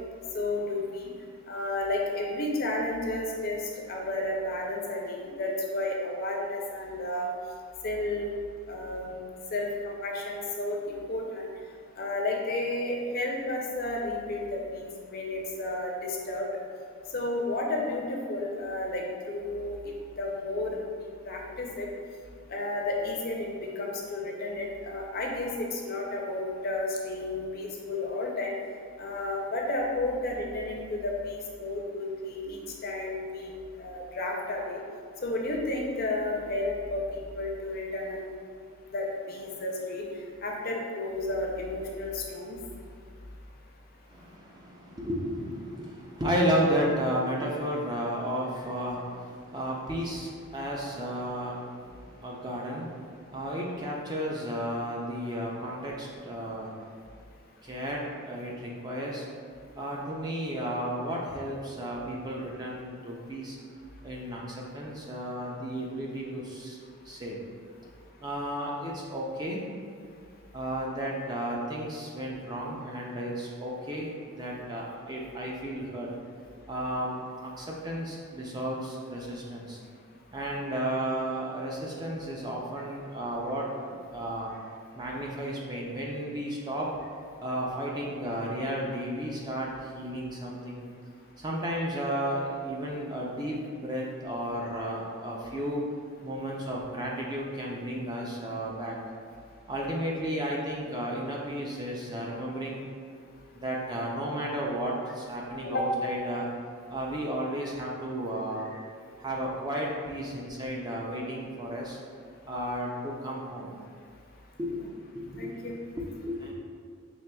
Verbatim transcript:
So do we. Uh, like every challenges test our uh, balance again. That's why awareness and uh, self um, self compassion so important. Uh, like they help us uh, rebuild the peace when it's uh, disturbed. So what a beautiful uh, like through it the more we practice it, uh, the easier it becomes to return it. Uh, I guess it's not about uh, staying peaceful all time, uh, but about uh, returning to the peace more quickly each time we uh, draft away. So, what do you think uh, help uh, people to return that peace uh, state after those uh, emotional storms? I love that uh, metaphor uh, of uh, uh, peace as uh, a garden. Uh, it captures uh, the uh, context uh, care uh, it requires. Uh, to me, uh, what helps uh, people return to peace in acceptance, uh, the ability to s- say, uh, it's okay uh, that uh, things went wrong, and it's okay that uh, it, I feel hurt. Um, acceptance dissolves resistance, and uh, resistance is often uh, what uh, magnifies pain. When we stop uh, fighting uh, reality, we start healing something. Sometimes, uh, even a deep breath or uh, a few moments of gratitude can bring us uh, back. Ultimately, I think uh, inner peace is uh, remembering that uh, no matter what's happening outside, uh, uh, we always have to uh, have a quiet peace inside uh, waiting for us uh, to come home. Thank you. Thank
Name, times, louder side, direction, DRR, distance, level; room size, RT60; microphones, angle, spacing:
voice 1, 0.3-1.1 1.5-7.3 7.8-8.3 8.7-9.1 9.5-11.5 12.0-16.5 17.1-19.8 20.2-20.8 21.3-21.9 22.5-28.5 29.0-33.5 33.8-34.8 35.2-38.2 38.9-40.1 40.4-42.6 94.6-94.8 105.7-105.8 108.7-108.8 115.4-115.7, left 2 dB, 40° left, -1 dB, 0.4 m, -32 dB
voice 2, 44.1-56.9 57.6-59.3 59.8-63.6 64.0-66.8 67.0-67.4 68.2-69.6 70.5-76.1 76.7-79.8 80.3-84.5 84.9-86.9 87.4-90.8 91.4-95.8 96.2-99.0 99.7-102.8 103.6-106.5 106.9-108.7 109.2-112.0 112.5-113.7 114.6-114.8 115.2-115.7 115.9-116.5, equal, 20° right, -3 dB, 0.3 m, -33 dB
5.5 x 2.9 x 2.2 m, 2.2 s
head